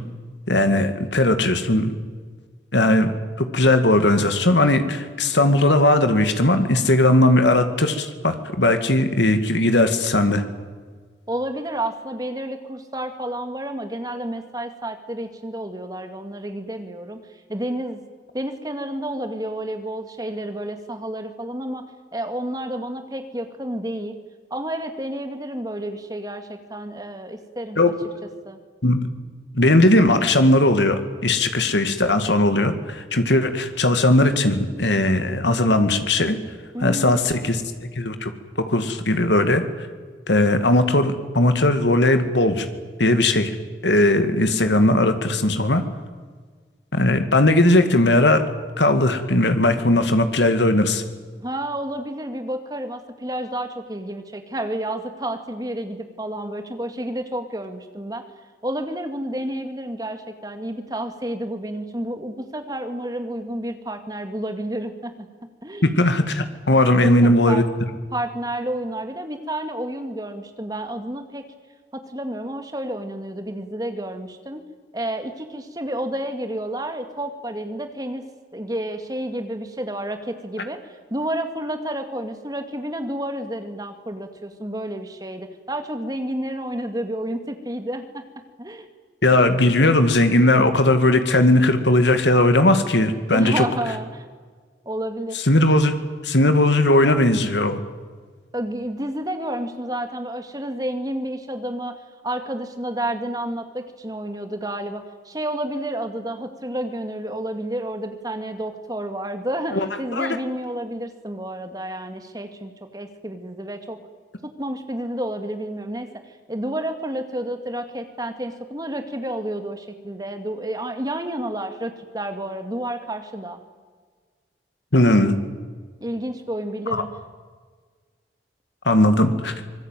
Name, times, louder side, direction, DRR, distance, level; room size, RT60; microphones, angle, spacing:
voice 1, 0.5-1.9 2.7-3.1 3.4-10.4 27.8-27.9 28.8-29.0 29.5-36.4 36.8-37.6 38.0-38.3 38.6-39.6 40.3-42.7 43.0-43.5 43.8-45.8 46.9-48.4 48.8-51.0 66.0-67.6 89.2-93.6 95.5-95.9 96.2-97.8 109.7-109.9 110.1-110.4 124.9-125.3 126.9-127.0 128.9-129.5, left 1 dB, 80° left, 8 dB, 2.2 m, -18 dB
voice 2, 11.3-17.2 17.5-18.0 18.3-21.8 22.1-24.2 24.5-27.9 28.4-28.6 36.7-37.4 51.4-58.2 58.6-65.3 65.6-66.0 66.9-67.6 68.1-71.4 71.9-74.6 74.9-78.2 78.5-88.2 88.6-88.9 93.3-94.3 94.9-95.4 98.5-102.0 102.2-114.0 114.4-123.6 126.0-127.1, right 1 dB, 20° right, 7 dB, 2.2 m, -30 dB
25.0 x 20.5 x 9.2 m, 1.5 s
head